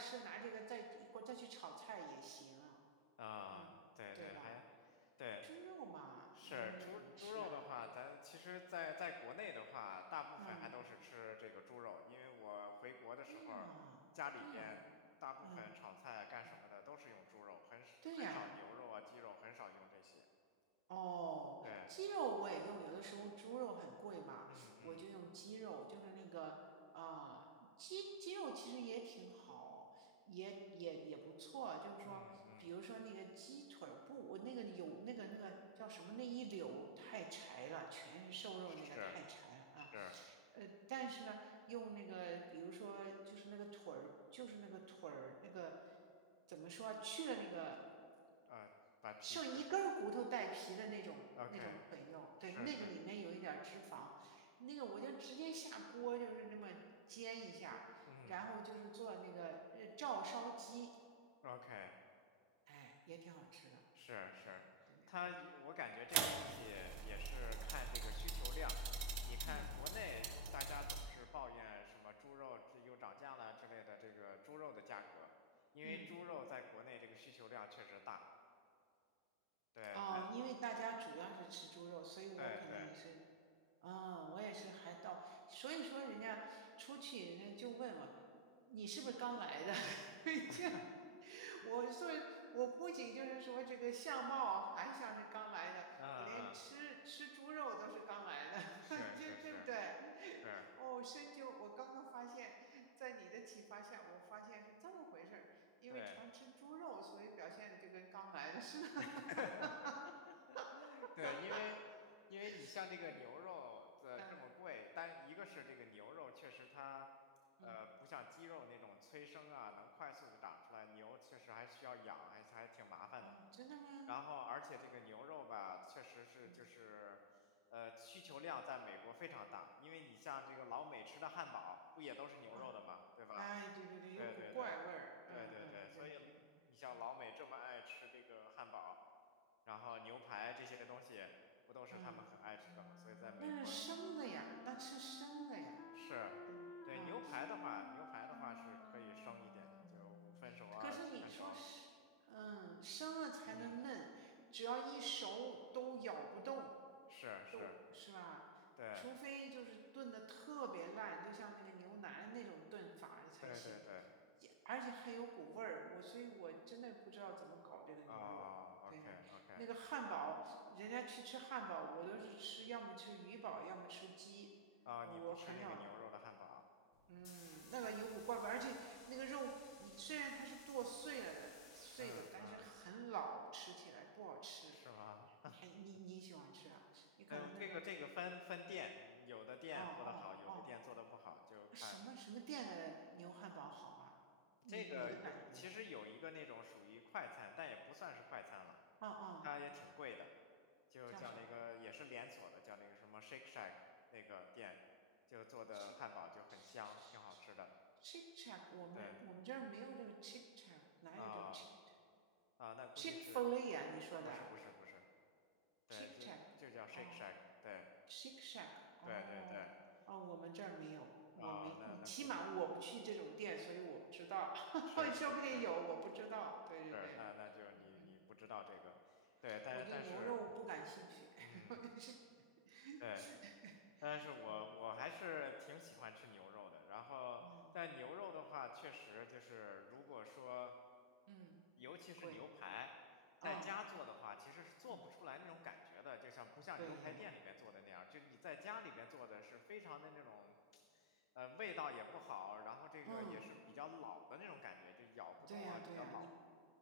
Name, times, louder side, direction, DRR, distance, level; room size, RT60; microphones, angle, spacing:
voice 1, 0.0-2.8 3.5-3.7 4.1-4.5 5.4-6.9 7.2-7.6 10.4-10.7 13.3-14.0 14.4-14.6 15.4-15.7 18.0-18.4 20.9-26.6 26.9-27.4 27.8-46.0 46.5-47.8 49.2-56.8 57.1-60.9 62.7-63.8 64.9-65.1 69.5-69.7 75.8-76.1 79.9-83.2 83.8-88.2 88.7-90.7 91.2-109.0 110.5-110.9 111.2-111.6 112.4-112.8 114.2-114.4 117.6-117.8 123.2-124.1 126.5-126.6 132.5-132.7 133.4-136.4 141.9-142.2 143.4-145.8 146.5-146.6 146.9-147.4 150.4-150.5 150.8-151.9 152.2-156.7 157.5-158.6 158.9-163.8 164.4-168.4 168.9-174.5 175.0-175.8 177.1-179.5 179.8-185.0 185.5-187.8 189.7-190.6 191.7-194.1 194.6-195.6 199.0-199.4 201.1-201.4 205.7-205.9 206.5-207.4 208.0-211.6 213.0-214.5 215.9-216.4 216.9-217.2 218.1-219.6 220.1-221.1 221.4-227.2 227.9-228.1 229.7-232.1 232.7-234.0 237.4-237.6 241.3-241.6 242.2-242.4 243.4-243.7 244.9-245.0 246.8-247.3 253.1-253.4 255.5-256.3, right 7 dB, 75° right, 2 dB, 0.7 m, -48 dB
voice 2, 3.2-3.7 4.0-5.7 6.3-13.7 14.1-14.8 15.2-20.3 21.6-21.9 24.5-25.0 32.1-32.7 38.6-39.2 39.8-40.2 48.5-48.7 49.0-49.6 51.4-51.8 52.4-52.9 58.1-58.4 61.4-62.0 63.9-75.3 75.7-78.2 79.7-80.3 82.4-82.9 90.5-90.6 96.0-96.6 98.8-99.7 100.4-100.6 105.9-106.2 109.0-109.9 110.5-111.7 112.3-117.1 117.6-123.3 124.1-133.5 134.2-134.7 135.3-136.3 136.7-139.0 139.7-141.3 141.7-143.8 145.9-146.4 146.8-151.6 153.5-153.8 157.1-157.8 158.8-159.1 163.4-164.1 168.1-169.7 174.9-176.6 182.0-182.6 184.7-185.6 187.0-192.0 194.7-198.8 199.4-200.3 200.9-203.7 204.1-204.8 205.3-207.7 208.9-209.2 211.2-211.6 212.6-213.4 214.2-215.0 215.9-217.3 217.6-217.9 219.0-219.7 221.4-222.4 224.9-225.6 226.9-230.4 231.4-231.8 233.0-233.3 234.0-237.4 237.7-240.7 241.8-242.9 243.4-256.3, left 8 dB, 85° left, 8 dB, 0.5 m, -51 dB
sound 1, 66.1-71.0, right 4 dB, 35° right, 1.0 m, -44 dB
Wind instrument woodwind instrument, 142.7-150.8, left 6 dB, 30° left, 0.7 m, -57 dB
sound 2, 176.9-182.9, left 5 dB, 55° left, 1.8 m, -63 dB
11.0 x 10.5 x 3.0 m, 2.4 s
supercardioid pair, 145°, 3 cm